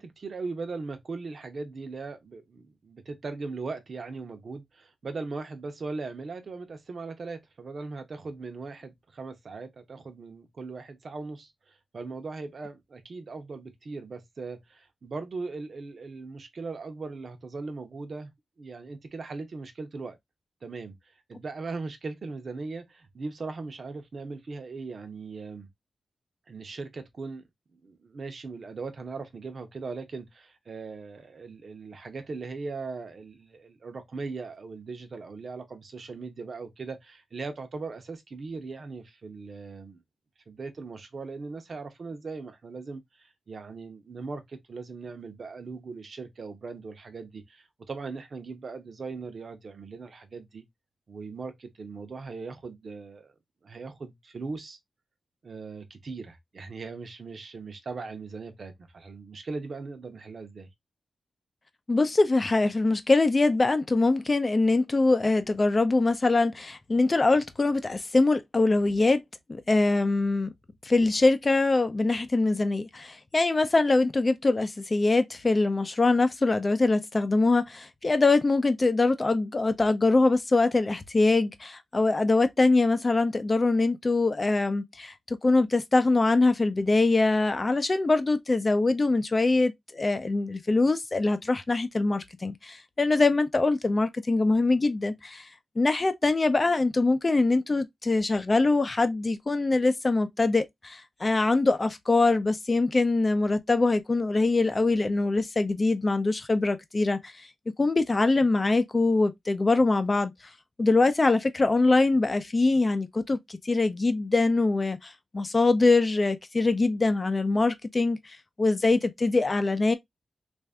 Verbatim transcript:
كتير أوي بدل ما كل الحاجات دي اللي هي ب بتتّرجم لوقت يعني ومجهود، بدل ما واحد بس هو اللي يعملها هتبقى متقسّمة على تلاتة فبدل ما هتاخد من واحد خمس ساعات هتاخد من كل واحد ساعة ونُص، فالموضوع هيبقى أكيد أفضل بكتير، بس برضه ال ال المشكلة الأكبر اللي هتظل موجودة يعني أنتِ كده حلّيتِ مشكلة الوقت تمام، اتبقى بقى مشكلة الميزانية دي بصراحة مش عارف نعمل فيها إيه، يعني إن الشركة تكون ماشي بالأدوات هنعرف نجيبها وكده ولكن آآ ال الحاجات اللي هي ال ال الرقمية أو الdigital أو اللي ليها علاقة بالسوشيال ميديا بقى وكده، اللي هي تعتبر أساس كبير يعني في ال في بداية المشروع، لإن الناس هيعرفونا إزاي؟ ما إحنا لازم يعني نmarket ولازم نعمل بقى logo للشركة وbrand والحاجات دي، وطبعًا إن إحنا نجيب بقى designer يقعد يعمل لنا الحاجات دي ويmarket الموضوع هياخد هياخد فلوس آآ كتيرة، يعني هي مش مش مش تبع الميزانية بتاعتنا، فالمشكلة دي بقى نقدر نحلّها إزاي؟ بُص في ح في المشكلة ديّة بقى أنتم ممكن إن أنتم آآ تجرّبوا مثلًا إن أنتم الأول تكونوا بتقسّموا الأولويات آمم في الشركة من ناحية الميزانية، يعني مثلًا لو أنتم جبتوا الأساسيات في المشروع نفسه الأدوات اللي هتستخدموها، في أدوات ممكن تقدروا تأج تأجّروها بس وقت الاحتياج، أو أدوات تانية مثلًا تقدروا إن أنتم آمم تكونوا بتستغنوا عنها في البداية، علشان برضه تزوّدوا من شوية آآ ال الفلوس اللي هتروح ناحية الmarketing لإنه زي ما أنت قُلت الmarketing مهم جدًا. الناحية التانية بقى أنتم ممكن إن أنتم تشغّلوا حد يكون لسه مبتدئ آآ عنده أفكار بس يمكن مرتّبه هيكون قليل أوي لإنه لسه جديد ما عندوش خبرة كتيرة، يكون بيتعلّم معاكم وبتكبروا مع بعض، ودلوقتي على فكرة online بقى في يعني كُتب كتيرة جدًا ومصادر كتيرة جدًا عن الmarketing وإزاي تبتدي إعلانات.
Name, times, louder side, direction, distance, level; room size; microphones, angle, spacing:
voice 1, 0.0-20.2 20.6-25.7 26.5-27.4 27.7-40.0 40.5-50.6 51.1-53.3 53.6-54.8 55.4-60.7, right 4 dB, 60° right, 0.9 m, -39 dB
voice 2, 61.9-69.2 69.5-70.5 70.8-95.5 95.8-107.3 107.8-110.3 110.8-118.2 118.6-119.9, left 3 dB, 35° left, 0.6 m, -23 dB
3.3 x 2.6 x 3.4 m
cardioid pair, 80°, 0 cm